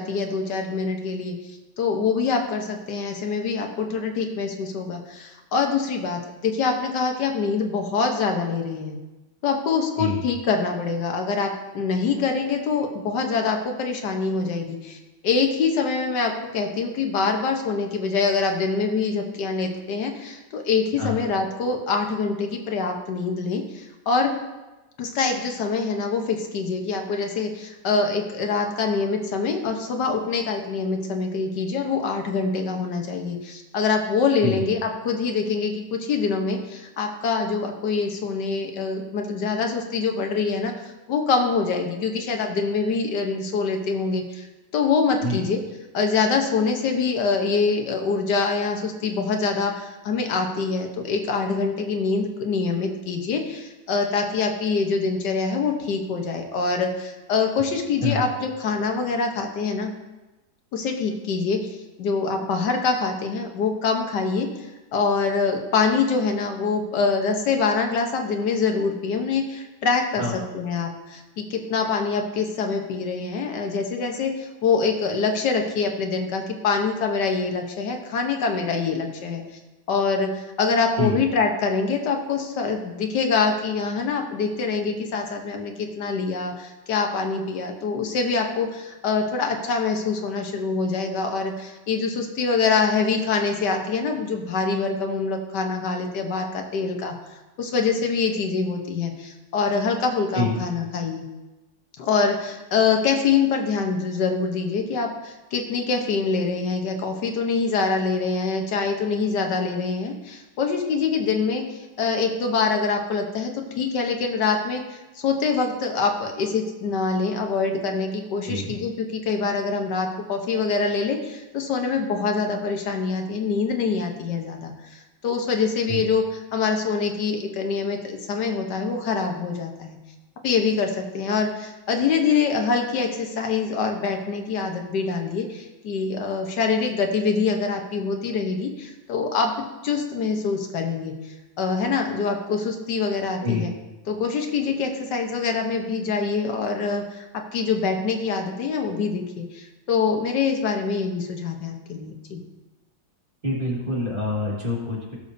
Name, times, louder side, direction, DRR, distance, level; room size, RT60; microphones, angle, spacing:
voice 1, 0.0-9.0 9.4-24.3 25.0-40.7 41.1-44.5 44.7-45.6 45.9-59.9 60.7-61.6 62.0-79.6 79.9-97.2 97.6-101.2 102.0-126.2 126.5-130.0 130.4-139.5 139.8-143.7 144.1-147.3 147.5-152.4, left 4 dB, 80° left, 4 dB, 1.6 m, -25 dB
voice 2, 153.4-155.1, left 2 dB, 30° right, -3 dB, 1.9 m, -26 dB
16.5 x 6.7 x 2.6 m, 1.1 s
omnidirectional pair, 1.8 m